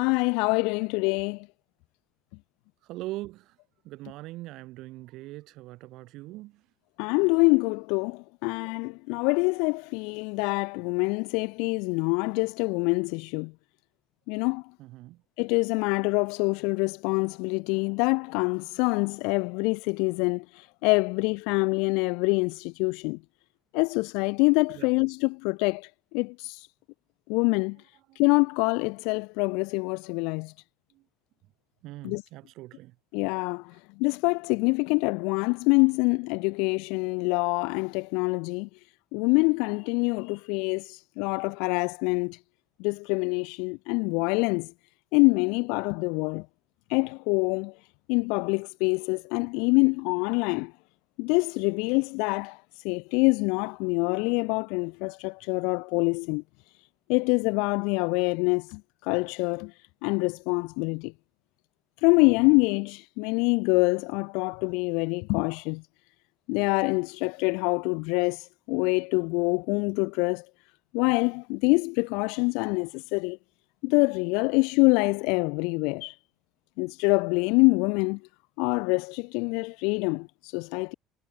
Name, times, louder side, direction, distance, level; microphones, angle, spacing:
voice 1, 0.0-1.5 7.0-13.5 14.3-14.6 15.4-23.2 23.7-26.7 27.3-27.8 28.1-30.5 32.0-32.2 33.1-38.7 39.1-42.4 42.8-44.7 45.1-46.4 46.9-47.7 48.1-50.7 51.2-56.4 57.1-59.7 60.0-61.1 62.0-65.8 66.5-70.4 70.9-73.4 73.8-76.2 76.8-78.2 78.6-80.9, left 31 dB, 90° left, 1.2 m, -25 dB
voice 2, 2.8-3.6 3.8-6.6 14.8-15.2 24.7-24.9 28.1-28.2 30.9-31.0 31.8-32.9 33.7-33.8, right 18 dB, 65° right, 3.4 m, -41 dB
cardioid pair, 150°, 0 cm